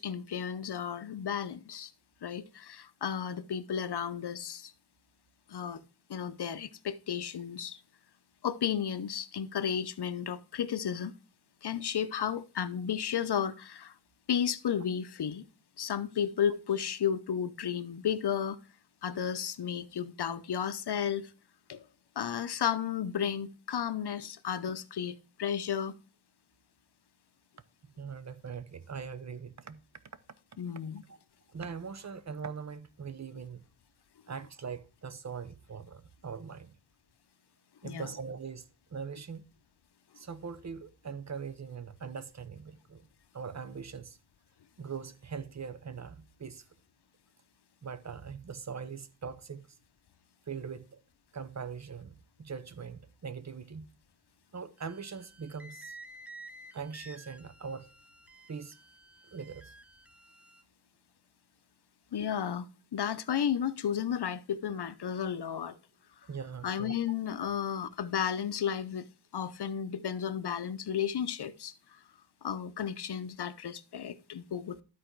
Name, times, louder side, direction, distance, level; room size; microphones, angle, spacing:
voice 1, 0.0-1.9 2.2-4.7 5.5-5.8 6.1-7.8 8.4-11.1 11.6-13.9 14.3-15.4 15.8-18.6 19.0-21.2 21.7-21.8 22.2-25.9 30.6-31.0 37.8-38.1 62.1-62.7 62.9-65.8 66.6-69.1 69.3-71.7 72.4-74.8, left 8 dB, 70° left, 0.7 m, -33 dB
voice 2, 28.0-29.8 31.1-31.2 31.5-33.6 34.3-36.7 37.8-38.7 38.9-39.4 40.2-43.1 43.3-44.2 44.8-46.6 47.8-49.7 50.5-51.0 51.3-53.9 54.5-56.0 56.7-57.9 58.5-58.8 59.3-59.7 66.3-67.0, right 6 dB, 40° right, 0.7 m, -41 dB
sound 1, 54.8-60.6, right 1 dB, 5° right, 0.7 m, -52 dB
12.5 x 4.2 x 4.5 m
wide cardioid pair, 110°, 41 cm